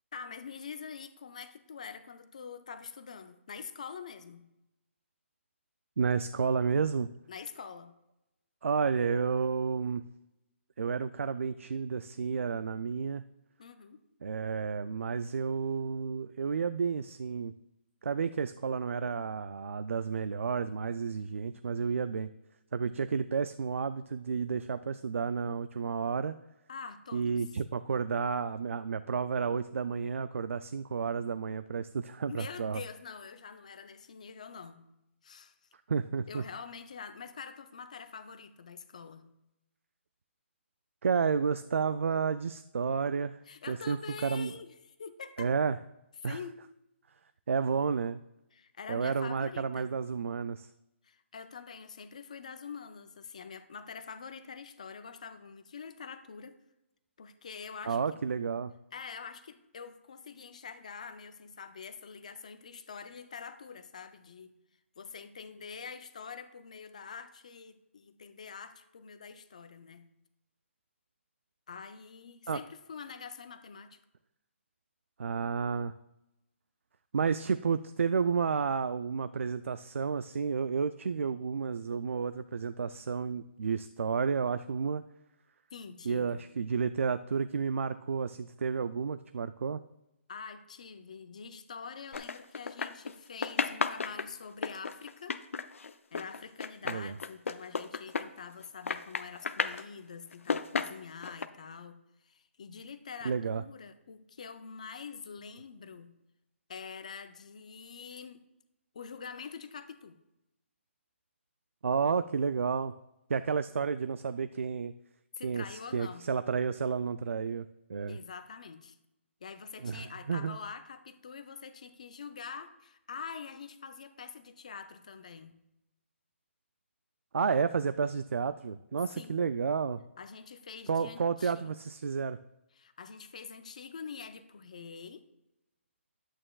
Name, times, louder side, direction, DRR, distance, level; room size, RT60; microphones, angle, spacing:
voice 1, 0.1-4.4 7.3-7.9 13.6-14.0 26.7-27.4 32.3-34.8 35.2-35.5 36.3-39.2 43.5-45.5 46.2-46.6 48.5-49.9 51.0-56.6 57.2-58.2 58.9-64.5 65.0-70.0 71.7-74.0 85.7-86.4 90.3-95.4 96.1-102.0 102.2-106.1 106.7-108.4 108.9-110.2 115.3-116.2 118.1-119.0 119.4-125.5 129.1-129.4 130.2-131.7 132.7-135.2, left 6 dB, 30° left, 10 dB, 0.5 m, -45 dB
voice 2, 6.0-7.1 8.6-10.0 10.8-13.2 14.2-17.5 18.0-22.3 22.7-26.3 27.1-32.8 35.9-36.4 41.0-43.4 43.7-44.5 45.4-45.8 46.2-46.4 47.5-48.2 48.9-50.7 57.9-58.7 72.5-72.6 75.2-75.9 77.1-85.0 86.0-89.8 96.9-97.2 103.2-103.6 111.8-112.9 113.3-114.9 115.4-118.2 119.8-120.6 127.3-130.0 130.9-132.4, right 5 dB, 75° right, 12 dB, 0.3 m, -31 dB
sound 1, 92.1-93.1 93.4-98.6 98.9-99.8 100.3-101.5, left 5 dB, 85° left, 0.6 m, -33 dB
11.0 x 8.6 x 2.4 m, 0.90 s
hypercardioid pair, 180°, 7 cm